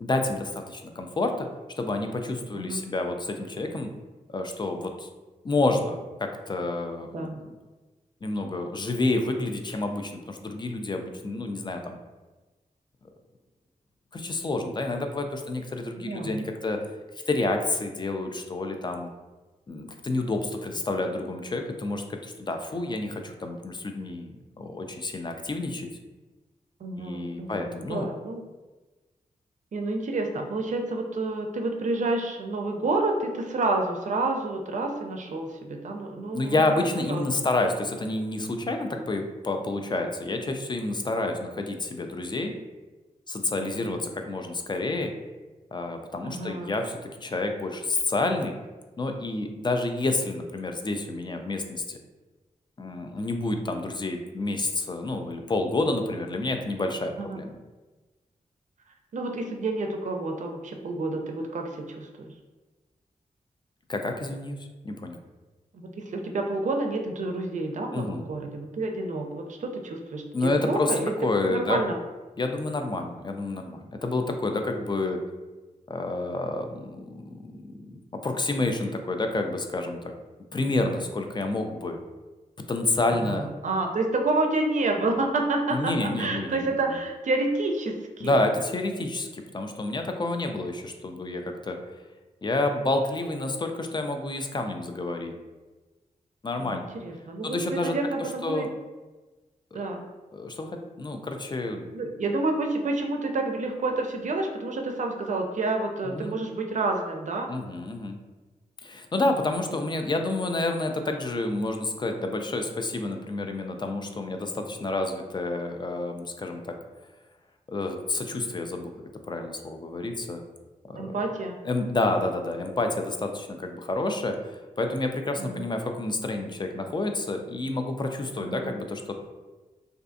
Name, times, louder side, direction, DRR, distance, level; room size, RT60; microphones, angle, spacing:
voice 1, 0.0-1.5 1.8-3.9 4.3-5.1 5.4-7.4 8.2-12.0 14.1-16.8 17.3-19.1 19.7-25.9 27.0-28.1 36.3-42.5 43.3-45.1 45.7-48.5 49.0-52.0 52.8-57.5 63.9-64.6 64.8-65.2 67.9-68.2 70.3-71.8 72.4-75.2 75.9-77.4 77.9-80.1 80.5-82.0 82.7-83.5 85.7-86.7 88.2-91.8 92.4-95.3 96.4-96.9 97.4-98.7 99.7-99.8 100.3-102.0 106.0-106.4 107.5-108.2 108.8-116.8 117.7-118.9 119.3-120.4 120.9-121.2 121.6-124.4 124.8-129.1, left 2 dB, 30° left, 5 dB, 0.4 m, -29 dB
voice 2, 16.0-16.4 26.8-28.4 29.7-37.3 43.6-44.0 46.2-46.7 57.2-57.4 59.1-62.3 65.7-72.0 83.1-88.3 96.6-98.7 99.7-100.0 101.9-107.5 120.9-121.6 125.4-125.6 128.4-128.7, right 2 dB, 60° right, 3 dB, 0.4 m, -29 dB
2.5 x 2.3 x 2.5 m, 1.2 s
cardioid pair, 45°, 14 cm